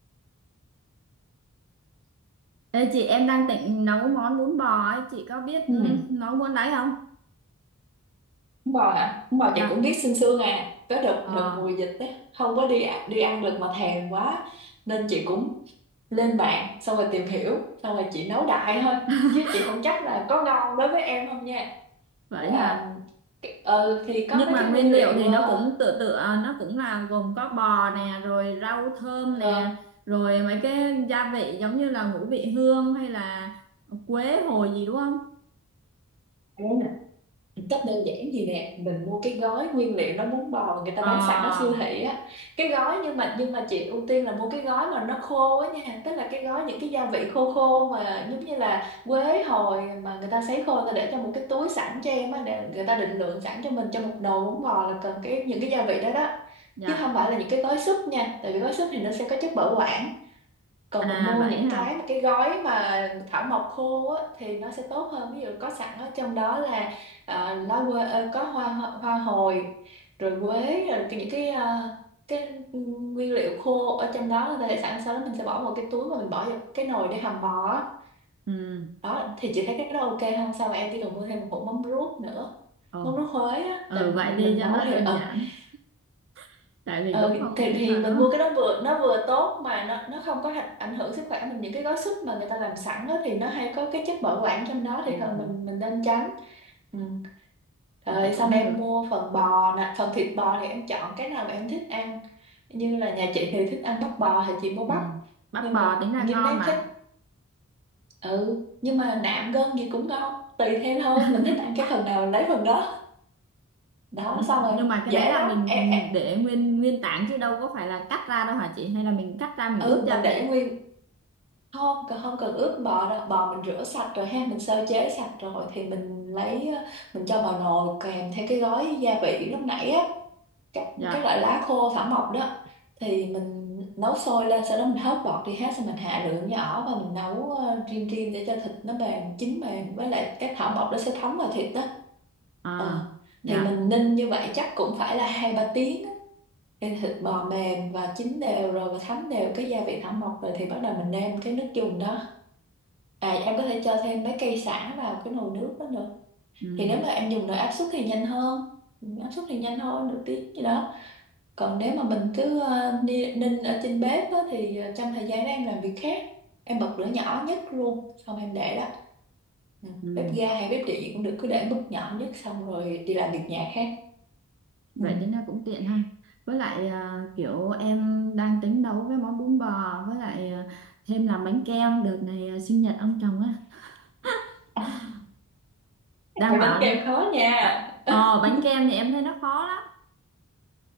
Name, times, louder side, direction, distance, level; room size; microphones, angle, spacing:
voice 1, 2.7-7.1 9.5-9.8 11.3-11.7 19.1-19.7 22.3-22.9 24.3-29.8 30.1-33.6 33.9-35.3 41.0-41.8 56.8-57.1 61.0-61.9 78.5-79.0 79.3-79.4 82.9-83.2 83.9-85.5 86.4-86.6 86.9-88.3 95.1-95.5 98.1-98.8 104.9-105.2 105.5-106.8 111.2-112.0 114.3-120.5 131.0-131.3 142.6-143.1 143.4-143.7 156.6-157.0 170.0-170.4 175.0-176.1 176.5-185.1 186.4-187.0 187.6-187.8 188.1-189.9, right 5 dB, 55° right, 0.3 m, -26 dB
voice 2, 5.7-6.0 8.7-15.5 16.1-19.0 19.3-21.7 22.4-23.0 23.4-25.6 29.3-29.7 36.6-36.9 37.7-56.3 56.9-60.1 60.9-71.9 72.3-77.8 79.0-82.5 83.0-85.6 87.1-97.2 98.1-102.2 102.7-105.0 105.6-105.9 106.2-106.6 108.2-108.6 108.8-113.0 114.1-114.8 115.1-116.0 119.8-120.7 121.7-130.1 130.7-130.8 131.1-132.5 133.0-141.9 142.8-143.0 143.5-146.1 146.8-152.2 153.2-156.1 156.8-158.6 159.0-161.2 161.6-166.2 166.7-167.9 168.3-168.9 169.8-173.9 175.0-175.2 184.9-185.2 186.5-187.8 188.1-188.2, right 1 dB, 25° right, 1.3 m, -26 dB
6.3 x 4.3 x 6.2 m
head